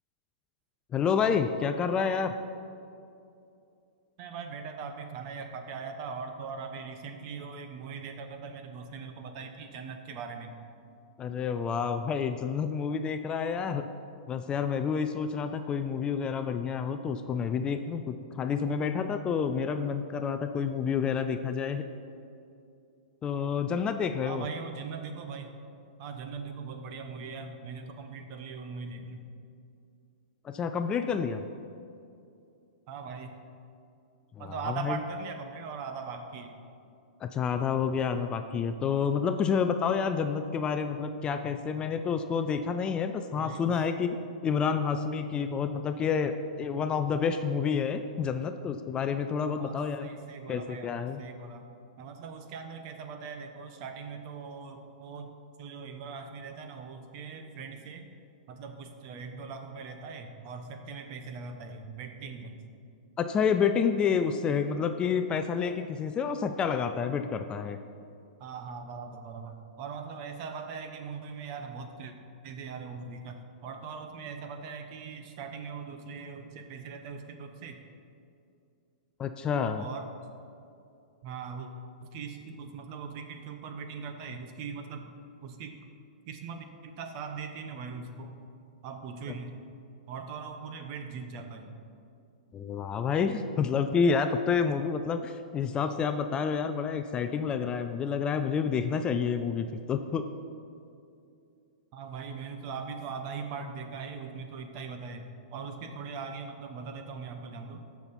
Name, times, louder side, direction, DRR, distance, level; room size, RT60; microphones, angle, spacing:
voice 1, 0.9-2.3 11.2-13.8 14.3-21.8 23.2-24.5 30.4-31.4 34.4-35.0 37.2-44.2 44.4-50.1 50.5-51.2 63.2-67.8 79.2-79.9 92.5-100.3, left 6 dB, 20° left, 8 dB, 0.4 m, -29 dB
voice 2, 4.2-10.6 24.2-25.6 26.0-29.3 32.9-33.4 34.4-36.5 43.4-43.8 49.6-51.7 52.0-55.3 55.6-58.0 58.5-62.6 68.4-72.1 72.4-77.8 79.8-80.1 81.2-81.7 82.0-85.2 85.4-85.8 86.3-88.4 88.8-89.6 90.1-91.7 101.9-107.8, right 5 dB, 45° right, 6 dB, 1.1 m, -40 dB
14.5 x 5.9 x 4.3 m, 2.6 s
hypercardioid pair, 135°, 4 cm